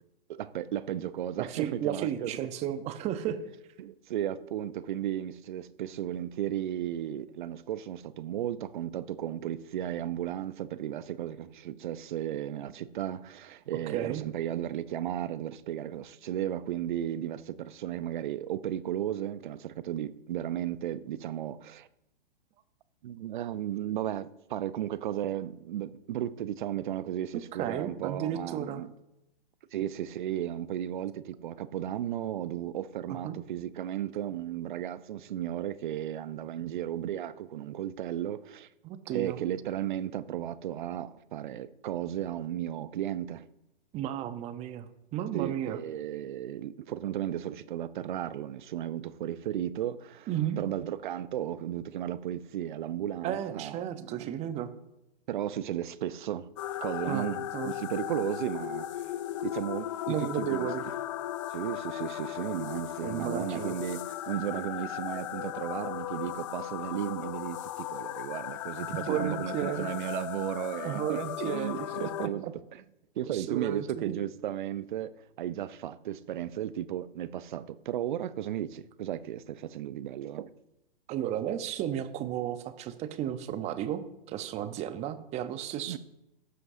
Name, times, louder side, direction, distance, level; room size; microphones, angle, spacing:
voice 1, 0.3-2.3 3.8-21.9 23.0-28.9 29.7-38.7 39.1-43.5 45.3-50.3 50.6-54.3 55.3-56.5 56.8-59.1 59.4-60.7 61.5-72.4 72.7-72.8 73.1-75.1 75.4-80.5 85.9-86.0, right 11 dB, 55° right, 0.7 m, -34 dB
voice 2, 1.4-3.4 13.9-14.2 27.6-28.8 33.1-33.4 38.8-39.4 43.9-45.8 50.3-50.6 53.2-54.7 57.1-57.3 57.5-57.7 60.1-60.8 63.0-63.8 68.9-69.9 70.8-72.5 73.3-74.2 81.1-84.0 84.3-86.0, right 10 dB, 20° right, 0.8 m, -33 dB
sound 1, 56.6-72.3, left 13 dB, 35° left, 0.4 m, -37 dB
18.5 x 7.8 x 2.7 m
hypercardioid pair, 125°, 29 cm